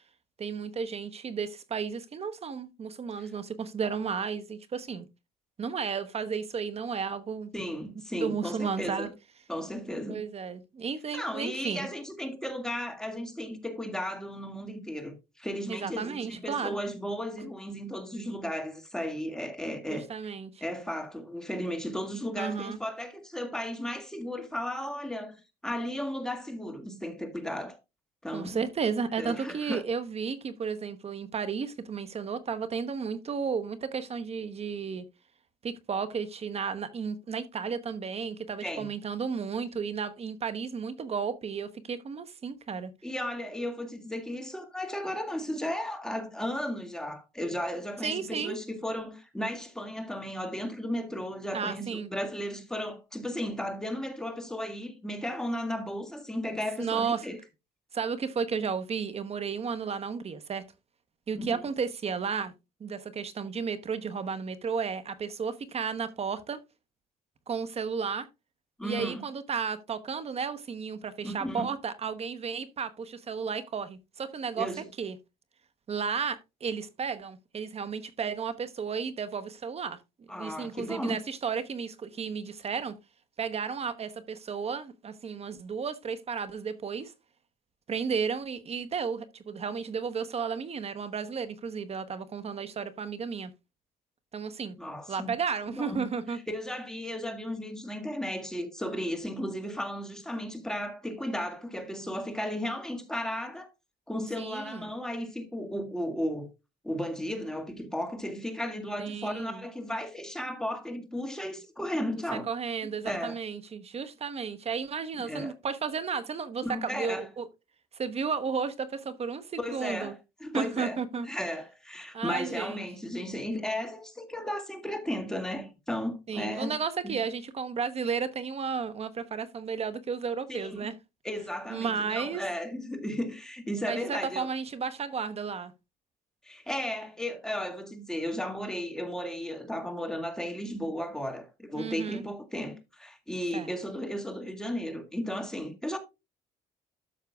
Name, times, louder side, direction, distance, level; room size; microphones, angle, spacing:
voice 1, 0.4-5.0 5.6-7.5 8.2-9.1 10.1-11.9 15.7-16.8 19.9-20.6 22.4-22.8 28.3-35.0 35.6-42.9 48.0-48.6 51.5-52.1 56.8-57.3 57.9-60.6 61.3-62.5 62.8-66.6 67.5-68.3 68.8-74.7 75.0-75.2 75.9-82.9 83.4-87.1 87.9-93.5 94.3-94.8 95.1-96.4 104.4-104.9 109.0-109.7 112.3-117.5 117.9-120.1 120.5-121.3 122.1-122.8 126.3-130.9 131.7-132.4 133.8-135.7 141.7-142.2 143.5-143.7, right 6 dB, 35° right, 1.0 m, -33 dB
voice 2, 7.5-9.1 9.5-10.2 11.1-20.3 20.6-25.4 25.6-27.8 28.2-28.7 29.2-29.8 38.6-38.9 43.0-57.4 61.3-61.7 68.8-69.2 71.2-71.7 74.6-74.9 80.3-81.2 94.8-95.3 95.7-96.0 96.3-103.7 104.1-106.5 106.8-112.5 113.1-113.4 115.2-115.5 116.6-117.3 119.6-120.2 120.4-121.0 121.3-126.8 127.0-127.2 130.5-130.9 131.2-134.5 136.4-146.0, equal, 5° left, 2.0 m, -35 dB
12.5 x 6.4 x 2.4 m
cardioid pair, 110°, 17 cm